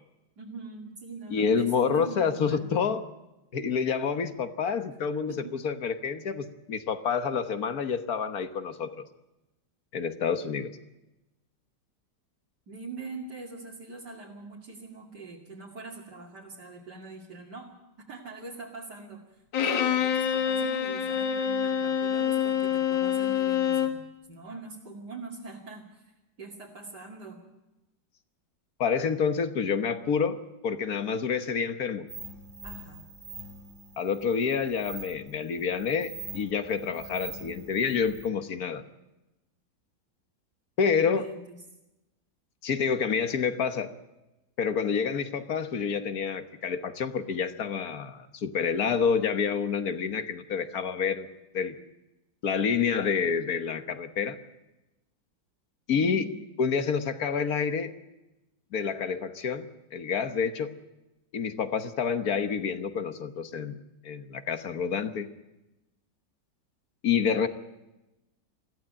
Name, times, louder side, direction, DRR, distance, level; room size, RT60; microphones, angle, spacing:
voice 1, 0.4-2.7 5.3-5.6 12.7-17.7 18.1-24.0 24.3-26.1 26.4-27.4 32.6-33.0 40.8-41.4 55.9-56.3 63.3-63.7, right 3 dB, 65° right, -3 dB, 3.0 m, -43 dB
voice 2, 1.3-3.0 3.5-9.0 9.9-10.7 28.8-30.4 30.6-32.1 34.0-38.8 40.8-41.3 42.6-43.9 44.6-51.3 51.5-51.8 52.4-54.4 55.9-56.3 56.6-57.9 58.7-59.7 59.9-60.7 61.3-63.7 64.1-65.3 67.0-67.5, left 6 dB, 55° left, 11 dB, 1.7 m, -28 dB
Bowed string instrument, 19.5-24.0, left 8 dB, 85° left, 2.2 m, -26 dB
sound 1, 32.1-38.3, right 3 dB, 25° left, 2.9 m, -44 dB
21.5 x 15.0 x 8.8 m, 0.98 s
omnidirectional pair, 2.0 m